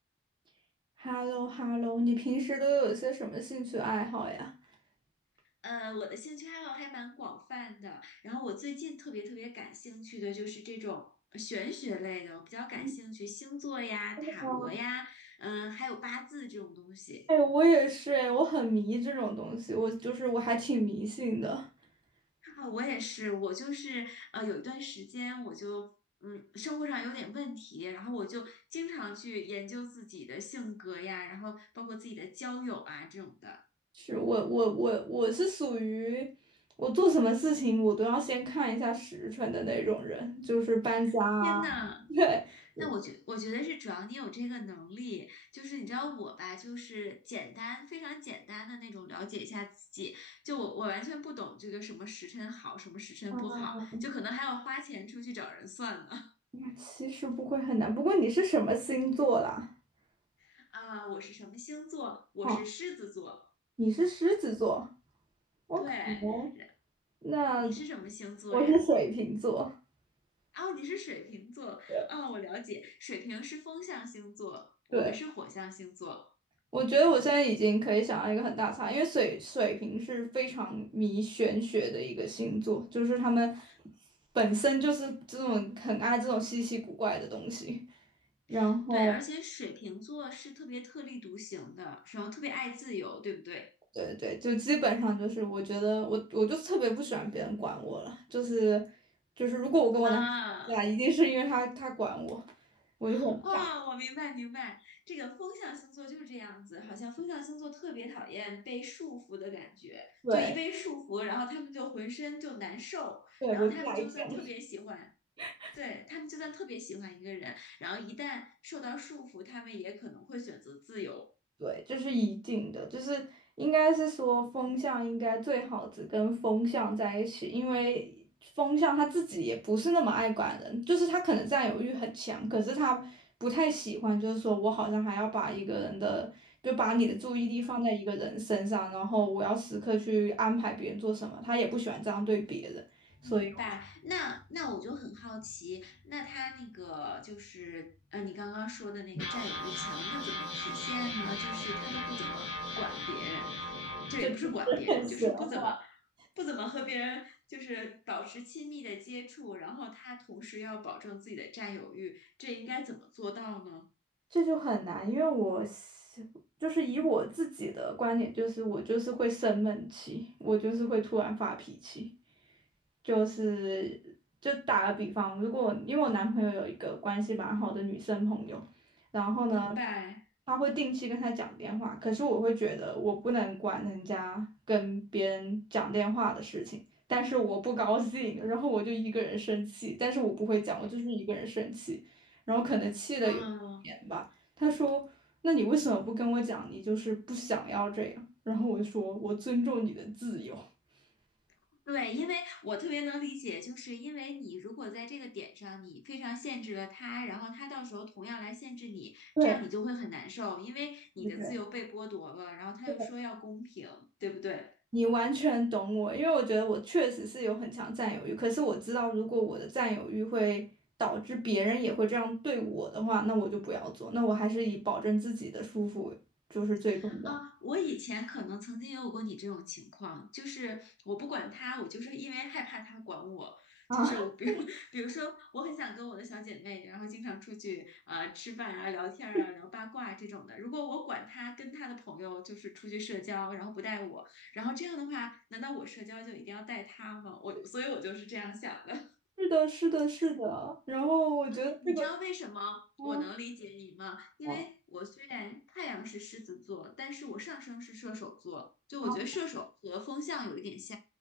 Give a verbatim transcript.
h e l l o h e l l o 你平时都有些什么兴趣爱好呀？呃，我的兴趣爱好还蛮广泛的，然后我最近特别特别感兴趣的就是这种玄学类的，我比较感兴趣星座呀、塔罗呀，嗯、还有八字这种东西。哎，我也是哎，我很迷这种东西，我就是我还挺迷信的。啊，我也是，我就是呃，有一段时间我就嗯，生活上有点问题，然后我就经常去研究自己的性格呀，然后包括自己的交友啊这种的。是我我我我是属于我做什么事情我都要先看一下时辰的那种人，就是搬家啊，天呐！对，那我觉我觉得是主要你有这个能力，就是你知道我吧，就是简单非常简单的那种了解一下自己，就我我完全不懂这个什么时辰好，什么时辰不好，就可能还要花钱出去找人算呢。其实不会很难。不过你是什么星座啦？啊，我是什么星座？我是哦，狮子座。你是狮子座，OK，对，那你是什么星座呀？我是水瓶座。哦，你是水瓶座。哦，我了解，水瓶是风象星座，我们对。是火象星座。我觉得我现在已经可以想到一个很大差，因为水水瓶是非常迷玄学的一个星座，就是他们本身就是这种很爱这种稀奇古怪的东西。然对，而后，且水瓶座是特别特立独行的，然后特别爱自由，对不对？对对，就基本上就是我觉得我我就特别不喜欢别人管我了，就是就是如果我跟我男朋友吵架，啊，一定是因为他他管我，我就很怕。哦，我明白明白，这个风象星座就是这样子，好像风象星座特别讨厌被束缚的感觉，就一对被束缚，然后他们就浑身就难受，对，我就然后他们就算特来劲。别喜欢，对，他们就算特别喜欢一个人，然后一旦受到束缚，他们也可能会选择自由。对，这是一定的，就是应该是说风象应该最好只跟风象在一起，因为风象他自己也不是那么爱管人，就是他可能占有欲很强，可是他不太喜欢，就是说我好像还要把一个人的，就把你的注意力放在一个人身上，然后我要时刻去安排别人做什么，他也不喜欢这样对别人，所以明白，那那我就很好奇，那他那个就是呃，你刚刚说的那个占有欲强，那怎么体现呢？就是他都不怎么管别人，这也不是管别人，就认识了。是不怎么不怎么和别人就是保持亲密的接触，然后他同时要保证自己的占有欲，这应该怎么做到呢？这就很难，因为我是就是以我自己的观点，就是我就是会生闷气，我就是会突然发脾气，就是就打个比方，如果因为我男朋友有一个关系蛮好的女生朋友，然后明呢，白。他会定期跟他讲电话，可是我会觉得我不能管人家跟别人讲电话的事情，但是我不高兴，然后我就一个人生气，但是我不会讲，我就是一个人生气。然后可能气了有一嗯，年吧。他说：“那你为什么不跟我讲？你就是不想要这样？”然后我就说：“我尊重你的自由。”对，因为我特别能理解，就是因为你如果在这个点上你非常限制了他，然后他到时候同样来限制你，这样对你就会很难受，因为你的自对对，由被剥夺了，然后他又说要公平，对不对？你完全懂我，因为我觉得我确实是有很强占有欲，可是我知道如果我的占有欲会导致别人也会这样对我的话，那我就不要做，那我还是以保证自己的舒服就是最重要。啊，我以前可能曾经也有过你这种情况，就是我不管他，我就是因为害怕他管我，就是啊，我比如比如说，我很想跟我的小姐妹，然后经常出去啊、呃吃饭啊、聊天儿啊、聊八卦这种的。如果我管他跟他的朋友就是出去社交，然后不带我，然后这样的话，难道我社交就一定要带他吗？我所以，我就是这样想的。是的，是的，是的。然后我觉得这个，你知道为什么我嗯能理解你吗？因啊为我虽然太阳是狮子座，但是我上升是射手座，就我觉得射手和风象有一点像。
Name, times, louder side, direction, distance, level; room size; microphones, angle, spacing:
voice 1, 1.0-4.5 12.8-12.9 14.4-14.7 17.3-21.7 34.0-36.3 36.8-41.6 42.1-42.9 53.3-54.0 56.5-59.7 62.4-62.6 63.8-64.9 65.7-66.5 67.2-67.7 68.5-69.7 71.9-72.0 74.9-75.1 76.7-83.7 84.3-87.8 88.5-89.1 94.0-98.8 99.4-100.3 100.7-102.4 103.0-103.4 110.2-110.5 113.4-114.4 115.4-115.7 121.6-123.2 123.6-128.1 128.6-136.3 136.6-142.8 143.3-143.5 154.2-155.7 164.3-165.8 166.2-166.3 166.6-172.1 173.0-174.0 174.4-178.6 179.1-179.8 180.5-186.8 187.1-192.0 192.5-193.4 193.8-194.2 194.6-195.0 195.4-198.1 198.5-200.7 209.4-209.6 211.2-211.6 212.9-213.0 214.9-220.6 221.0-226.2 226.5-227.3 233.9-234.6 249.4-252.1 253.0-253.2 254.4-254.6 259.0-259.2, right 2 dB, 25° right, 0.4 m, -30 dB
voice 2, 5.6-17.3 22.4-25.9 26.2-33.6 41.4-42.0 42.8-56.3 60.4-63.5 65.8-66.7 67.6-68.8 70.5-76.3 88.5-93.7 100.0-100.8 103.1-115.1 115.7-121.3 143.2-153.7 154.1-155.9 156.4-163.9 179.5-180.2 193.2-193.9 201.9-214.7 226.9-249.1 251.5-261.0, left 5 dB, 60° left, 0.3 m, -40 dB
sound 1, 143.1-146.3 146.8-146.9 147.1-147.3 147.9-148.0 149.1-154.2, left 1 dB, 90° left, 0.9 m, -39 dB
2.5 x 2.5 x 2.3 m
head